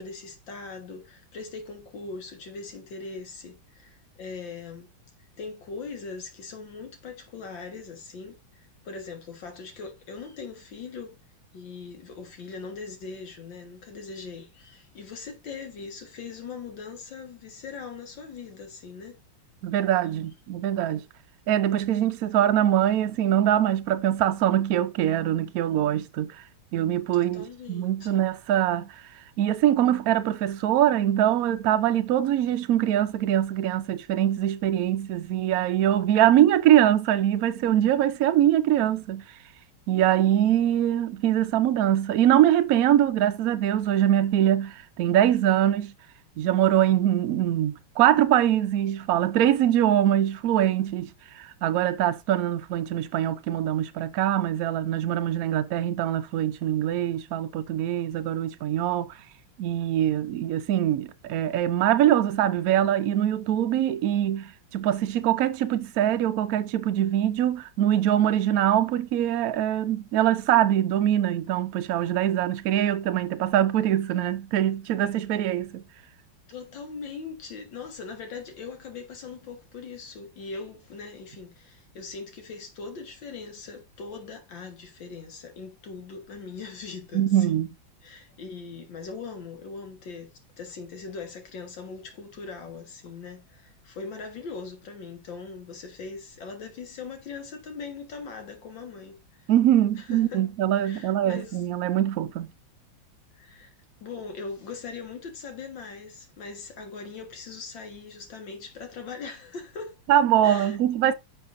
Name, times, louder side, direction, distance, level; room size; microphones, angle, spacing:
voice 1, 0.0-4.9 5.4-11.2 11.5-19.2 27.1-28.2 76.5-87.6 88.0-99.5 100.0-100.5 100.8-101.6 103.3-103.7 104.0-110.0 110.4-110.8, left 4 dB, 65° left, 2.3 m, -40 dB
voice 2, 19.6-21.0 21.5-26.4 26.7-28.9 29.4-39.2 39.9-45.9 46.4-51.1 51.3-59.1 59.6-75.8 87.1-87.7 99.5-102.5 110.1-111.1, right 11 dB, 85° right, 0.7 m, -23 dB
10.0 x 6.5 x 2.6 m
omnidirectional pair, 2.2 m